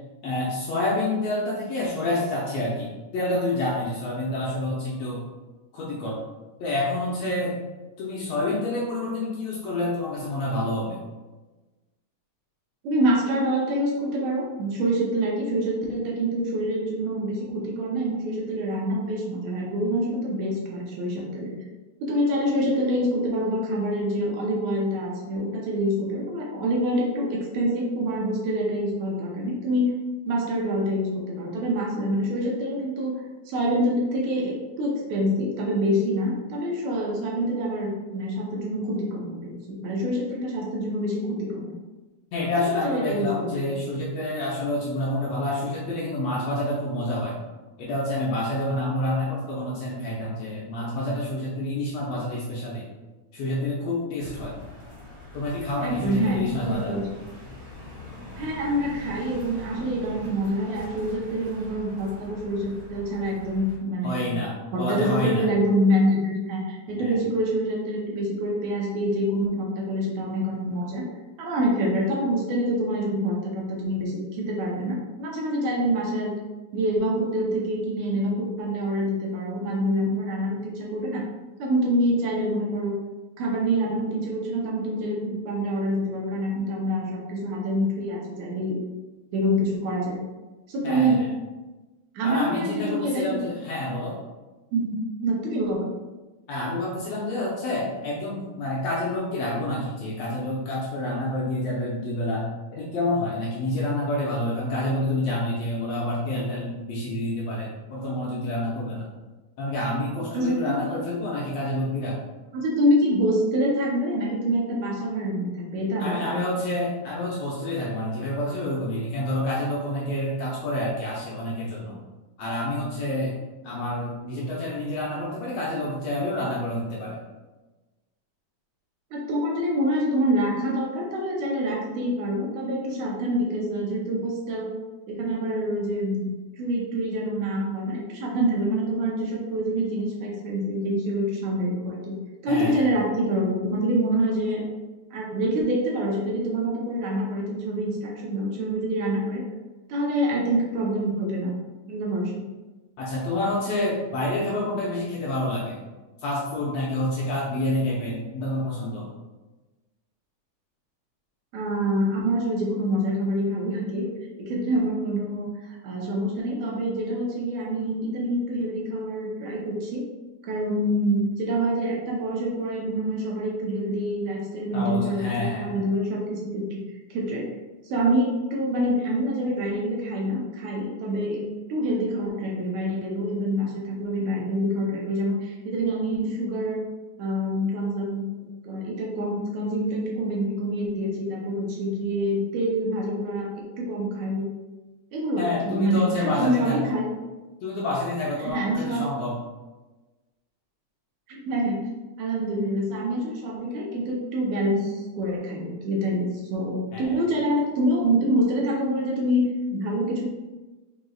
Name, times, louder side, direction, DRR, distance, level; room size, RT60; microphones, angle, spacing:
voice 1, 0.2-5.2 5.7-6.2 6.6-7.6 8.0-11.0 42.3-47.4 47.8-52.9 53.3-54.7 55.3-57.0 64.0-65.5 67.0-67.2 90.8-91.3 92.2-94.2 96.5-109.1 109.6-112.2 116.0-122.0 122.4-123.4 123.6-127.2 142.5-142.9 153.0-155.8 156.2-159.1 174.7-175.8 195.4-196.9 197.6-199.4 206.9-207.2, left 1 dB, 75° left, -4 dB, 1.6 m, -28 dB
voice 2, 12.8-21.5 22.0-30.0 30.3-41.7 42.8-43.3 43.8-43.9 55.8-57.1 58.4-64.4 64.7-71.0 71.4-76.4 76.7-81.2 81.6-83.0 83.4-88.8 89.3-90.2 90.7-91.2 92.2-93.3 94.7-94.9 95.2-95.9 110.3-111.0 112.5-116.3 129.1-134.7 135.1-136.3 136.6-142.2 142.4-144.6 145.1-149.4 149.9-151.5 151.9-152.4 154.4-154.6 161.5-164.1 164.4-170.0 170.4-175.3 175.6-176.8 177.1-177.5 177.8-181.4 181.7-186.8 187.2-193.5 193.8-194.5 195.1-197.1 198.4-199.1 201.3-201.8 202.2-210.3, equal, 75° right, -2 dB, 1.9 m, -26 dB
sound 1, 54.2-63.8, left 1 dB, 55° right, 2.2 m, -42 dB
5.1 x 4.2 x 2.3 m, 1.2 s
omnidirectional pair, 3.6 m